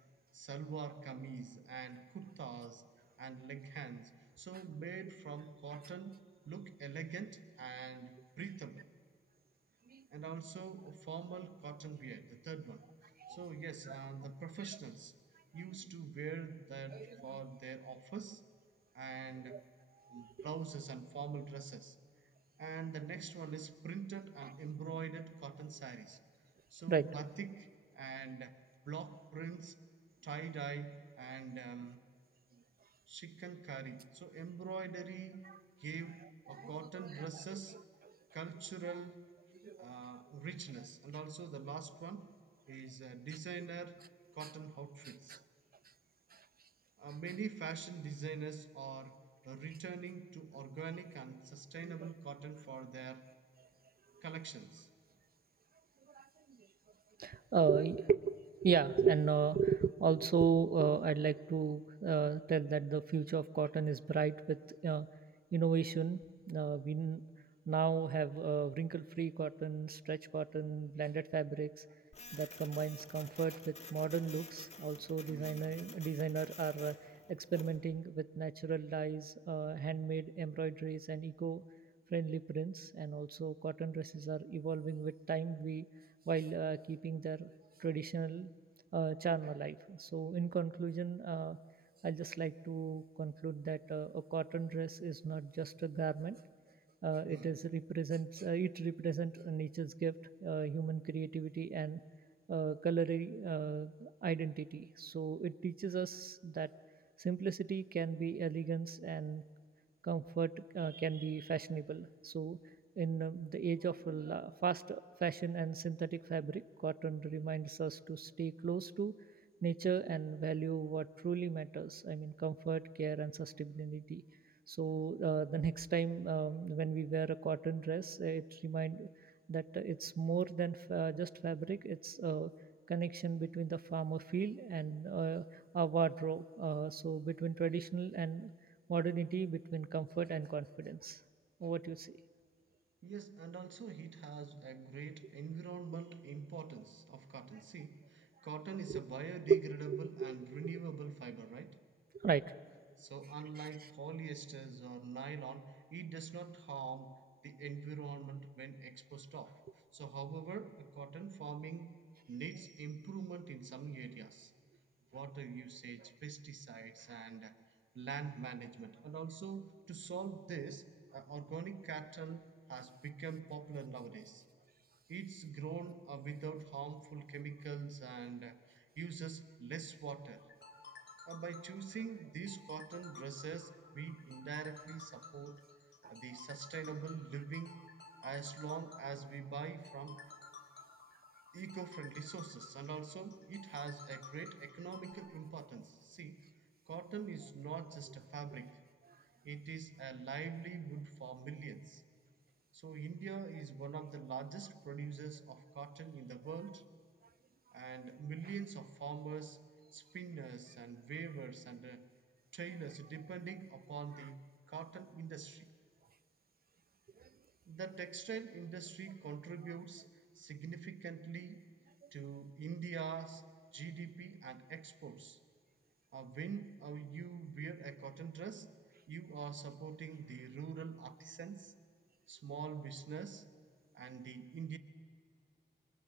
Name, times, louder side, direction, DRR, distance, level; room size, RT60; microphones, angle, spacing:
voice 1, 0.3-2.8 3.2-8.9 10.1-12.8 13.3-15.1 15.5-18.4 18.9-19.6 20.1-22.0 22.6-26.2 26.7-27.7 27.9-28.6 28.9-29.8 30.2-32.1 33.1-35.5 35.8-37.8 38.3-39.3 39.8-42.3 42.7-44.0 44.3-45.4 47.0-49.2 49.4-53.3 54.2-54.9 75.2-75.8 97.3-97.5 143.0-151.8 153.0-159.6 159.9-162.0 162.3-164.5 165.1-167.5 167.9-170.9 171.1-174.4 175.1-180.4 181.3-185.6 186.1-187.8 188.2-190.3 191.5-196.4 196.9-198.8 199.4-202.0 202.7-206.8 207.7-212.1 212.5-215.7 217.7-220.1 220.3-221.7 222.1-223.4 223.7-225.4 226.1-228.7 229.1-231.7 232.3-233.5 233.9-234.8, right 7 dB, 90° right, 11 dB, 1.2 m, -45 dB
voice 2, 36.5-37.1 39.6-39.9 44.4-44.5 45.3-45.4 46.3-46.4 51.8-52.1 56.1-56.3 57.2-64.6 64.8-65.1 65.5-66.2 66.5-67.2 67.7-71.8 72.3-77.0 77.3-81.6 82.1-85.9 86.3-87.5 87.8-88.5 88.9-91.6 92.0-96.4 97.0-102.0 102.5-106.7 107.2-109.4 110.0-112.6 113.0-119.1 119.6-124.2 124.7-129.1 129.5-132.5 132.9-135.4 135.7-138.5 138.9-141.2 141.6-142.1 148.9-149.0 149.5-149.6 149.9-150.7 152.2-152.4 153.6-153.7 186.0-186.1, right 6 dB, 55° right, 17 dB, 0.7 m, -36 dB
Printer, 72.1-77.8, left 3 dB, 35° left, 1.7 m, -52 dB
sound 1, 180.4-195.1, left 5 dB, 65° left, 3.2 m, -54 dB
27.0 x 27.0 x 7.6 m, 2.1 s
wide cardioid pair, 140°, 19 cm